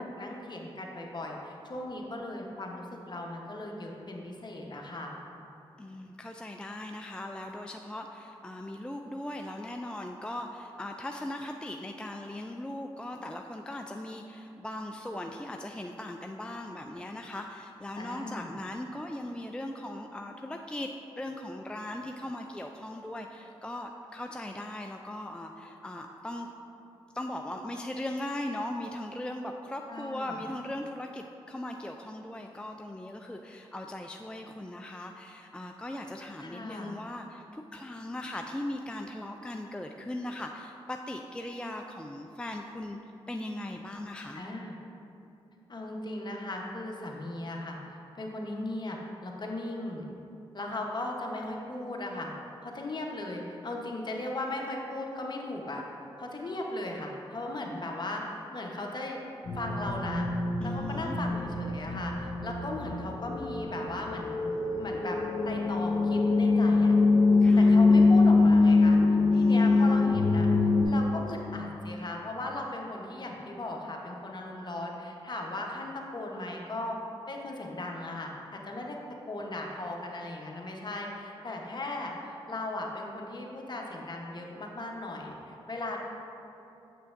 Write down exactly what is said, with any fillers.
นั่งเถียงกันบ่อยๆช่วงนี้ก็เลยความรู้สึกเรามันก็เลยเยอะเป็นพิเศษอะค่ะอืมเข้าใจได้นะคะแล้วโดยเฉพาะอ่ามีลูกด้วยแล้วแน่นอนก็อ่าทัศนคติในการเลี้ยงลูกก็แต่ละคนก็อาจจะมีบางส่วนที่อาจจะเห็นต่างกันบ้างแบบเนี้ยนะคะแล้วอนอกจากนั้นก็ยังมีเรื่องของอาธุรกิจเรื่องของร้านที่เข้ามาเกี่ยวข้องด้วยก็เข้าใจได้แล้วก็อ่าอ่าต้องต้องบอกว่าไม่ใช่เรื่องง่ายเนาะมีทั้งเรื่องแบบครอบครัวมีทั้งเรื่องธุรกิจเข้ามาเกี่ยวข้องด้วยก็ตรงนี้ก็คือเอาใจช่วยคุณนะคะอ่าก็อยากจะถามนิดนึงว่าทุกครั้งอะค่ะที่มีการทะเลาะกันเกิดขึ้นนะคะปฏิกิริยาของแฟนคุณเป็นยังไงบ้างอะคะอา เอาจริงๆนะคะคือสามีอะค่ะเป็นคนที่เงียบแล้วก็นิ่งแล้วเขาก็จะไม่ค่อยพูดอะค่ะเขาจะเงียบเลยเอาจริงจะเรียกว่าไม่ค่อยพูดก็ไม่ถูกอะเขาจะเงียบเลยค่ะเพราะว่าเหมือนแบบว่าเหมือนเขาจะฟังเรานะแล้วเขาก็นั่งฟังเฉยๆอะค่ะแล้วก็เหมือนเขาก็มีแบบว่าเหมือนเหมือนแบบไตร่ตรองคิดในใจอะแต่เขาไม่พูดออกมาไงคะทีเนี้ยพอเราเห็นนะเราก็อึดอัดสิคะเพราะว่าเราเป็นคนที่อย่างที่บอกค่ะเป็นคนอารมณ์ร้อน ถามว่าขั้นตะโกนไหมก็เป็นคนเสียงดังอะค่ะอาจจะไม่ได้ตะโกนด่าทอกันอะไรอย่างนั้นนะไม่ใช่แต่แค่เราอะเป็นคนที่พูดจาเสียงดังเยอะมากๆหน่อยเวลา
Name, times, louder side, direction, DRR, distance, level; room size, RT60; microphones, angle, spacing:
voice 1, 0.0-5.2 18.0-18.5 29.9-30.4 36.4-37.0 44.3-44.8 45.7-47.8 48.1-50.1 50.5-52.3 52.6-55.8 56.2-59.2 59.5-60.3 60.6-65.2 65.4-66.9 67.6-69.0 69.3-70.5 70.8-77.0 77.3-79.0 79.3-86.0, left 2 dB, 45° left, 0 dB, 1.0 m, -37 dB
voice 2, 5.8-26.5 27.1-43.0 43.3-44.4 60.6-61.1 67.4-67.8 69.3-70.1, left 1 dB, 10° left, 3 dB, 0.3 m, -39 dB
sound 1, 59.4-70.8, left 3 dB, 70° left, 1.2 m, -23 dB
6.9 x 6.6 x 2.6 m, 2.9 s
supercardioid pair, 45°, 11 cm